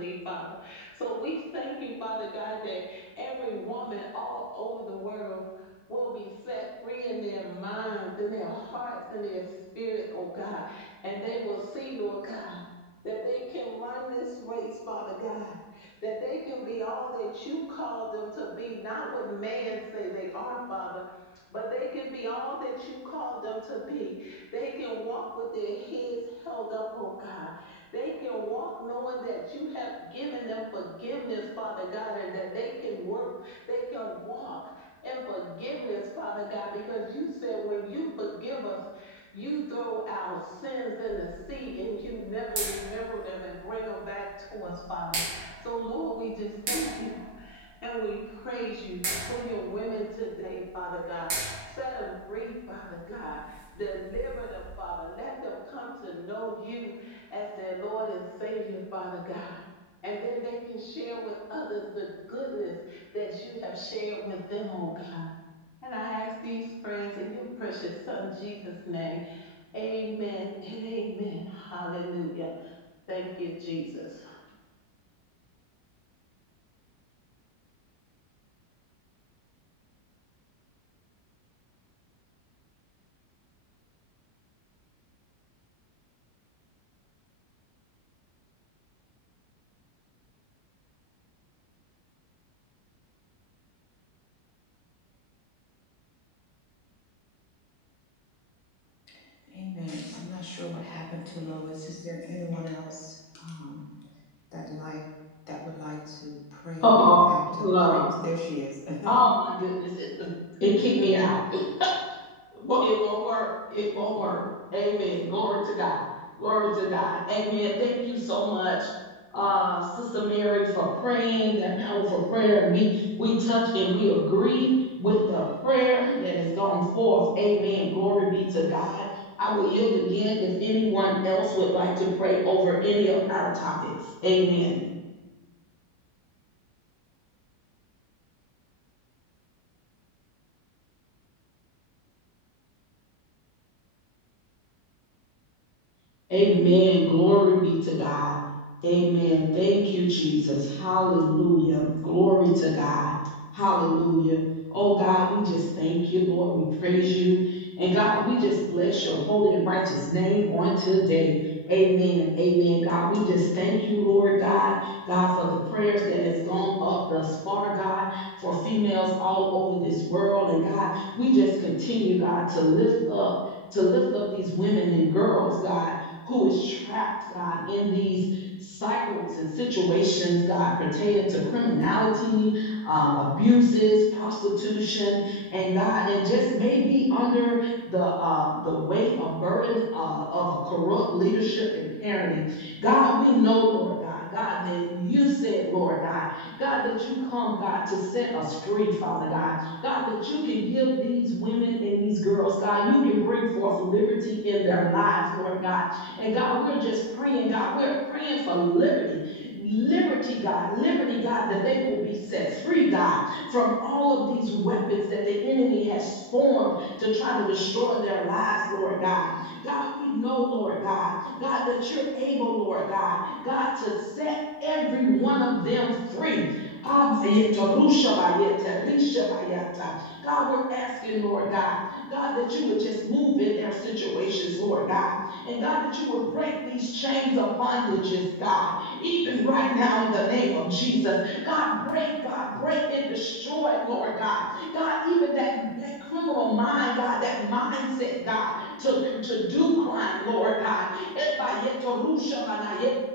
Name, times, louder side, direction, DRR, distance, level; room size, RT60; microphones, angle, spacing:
voice 1, 0.0-12.6 13.0-59.6 60.0-65.3 65.8-72.7 73.1-74.4, right 1 dB, 45° left, -5 dB, 0.8 m, -35 dB
sound 1, 41.0-55.2, right 2 dB, 80° right, 1.8 m, -39 dB
voice 2, 99.1-103.9 104.5-105.0 105.5-107.0 107.3-109.3, left 2 dB, 90° left, -4 dB, 1.7 m, -37 dB
voice 3, 106.8-107.2 107.6-108.0 109.1-110.3 110.6-111.9 112.5-114.4 114.7-116.1 116.4-118.9 119.3-129.1 129.4-133.9 134.2-134.9 146.3-148.4 148.8-153.1 153.5-154.4 154.7-175.9 176.2-252.9, equal, 70° left, -6 dB, 1.8 m, -24 dB
4.8 x 3.3 x 2.8 m, 1.2 s
omnidirectional pair, 1.9 m